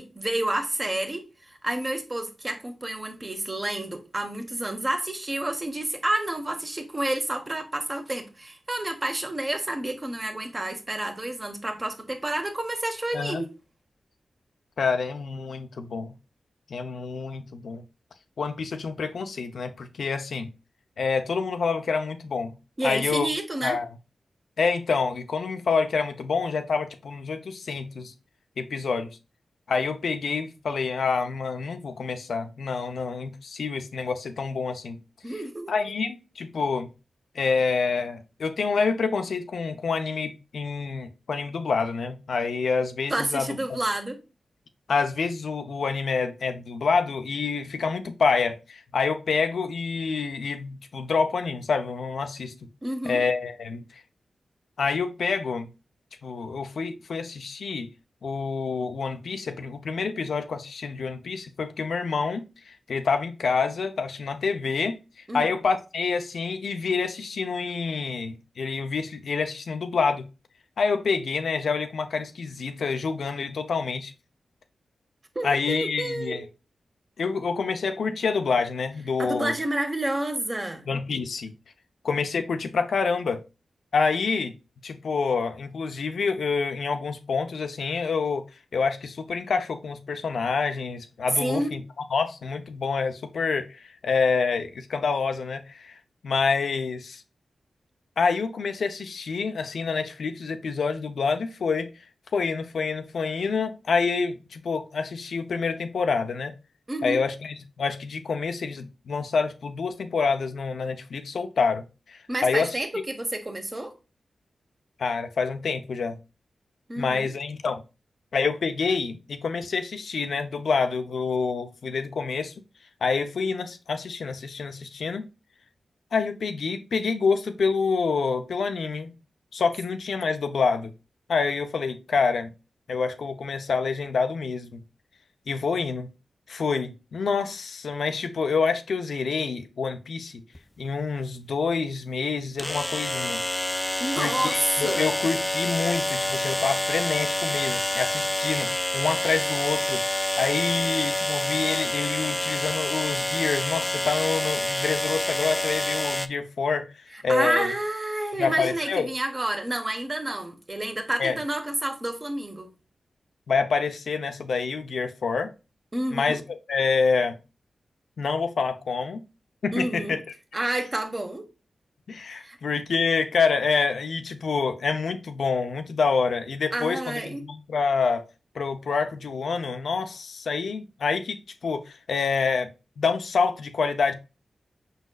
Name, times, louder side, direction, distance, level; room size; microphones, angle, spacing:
voice 1, 0.0-13.5 22.8-23.8 35.2-35.9 43.1-44.2 52.8-53.2 65.3-65.5 75.3-76.5 79.2-80.9 91.4-91.7 106.9-107.2 112.3-113.9 116.9-117.3 144.0-144.6 144.8-145.1 157.3-162.7 165.9-166.4 169.7-170.2 170.5-171.5 172.3-172.6 176.7-177.4, right 1 dB, 30° right, 1.2 m, -29 dB
voice 2, 14.8-16.1 16.7-17.8 18.4-20.5 21.0-22.5 22.8-23.3 23.6-23.9 24.6-28.1 28.6-29.2 29.7-35.0 35.3-35.4 35.7-36.9 37.3-43.6 44.9-52.6 53.0-53.8 54.8-55.7 56.2-57.9 58.2-65.0 65.3-70.3 70.8-74.1 75.4-76.5 77.2-79.5 80.9-81.5 82.0-83.4 83.9-84.5 84.8-88.4 88.7-91.8 92.1-96.0 96.2-97.2 98.2-101.9 102.3-106.5 107.0-112.7 115.0-116.2 117.0-117.8 118.3-122.5 123.0-125.3 126.1-129.1 129.5-130.9 131.3-132.5 132.9-134.8 135.5-136.1 136.5-140.4 140.8-143.4 144.2-150.0 150.4-157.7 158.4-159.1 161.2-161.4 163.5-165.5 166.1-167.4 168.2-169.2 169.6-170.2 172.1-178.3 178.5-182.7 183.0-184.1, left 5 dB, 80° left, 0.6 m, -27 dB
sound 1, 140.5-140.6 142.6-156.3, left 1 dB, 20° left, 0.4 m, -27 dB
5.1 x 4.0 x 2.3 m
cardioid pair, 45°, 0 cm